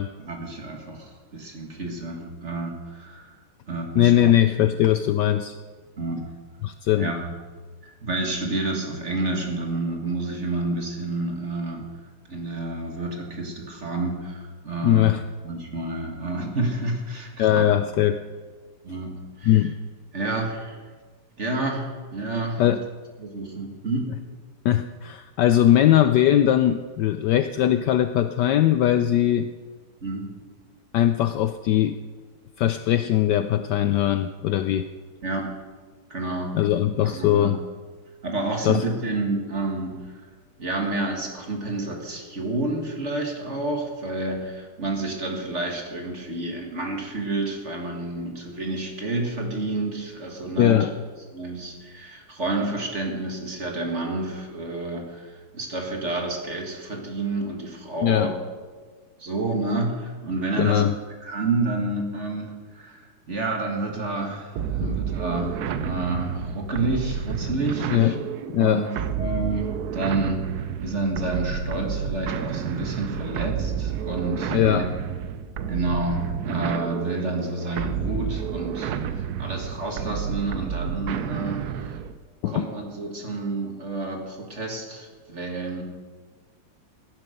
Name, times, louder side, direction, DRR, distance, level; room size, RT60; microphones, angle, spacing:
voice 1, 0.2-3.3 3.7-4.2 6.0-6.3 7.0-7.3 8.0-11.9 12.3-15.2 15.4-17.6 18.8-19.6 20.1-20.8 21.4-22.8 23.2-24.1 30.0-30.3 35.2-35.5 36.1-36.6 37.0-37.5 38.2-40.2 40.6-50.8 51.3-58.3 59.2-60.8 61.2-63.0 63.3-68.1 68.6-68.9 69.1-70.4 70.8-74.9 75.7-81.9 82.5-85.8, right 2 dB, 35° right, 1 dB, 2.1 m, -29 dB
voice 2, 4.0-5.6 6.6-7.1 14.8-15.2 17.4-18.2 19.4-19.8 22.6-22.8 24.6-29.5 30.9-32.0 32.6-34.9 36.5-37.6 38.6-38.8 50.6-50.9 58.0-58.3 60.6-60.9 64.8-65.0 67.9-68.1 68.5-68.9 74.5-74.9 82.4-82.6, left 12 dB, 90° left, 10 dB, 0.9 m, -20 dB
sound 1, 64.6-82.2, right 8 dB, 70° right, 0.9 m, -30 dB
16.0 x 11.0 x 5.3 m, 1.4 s
omnidirectional pair, 2.4 m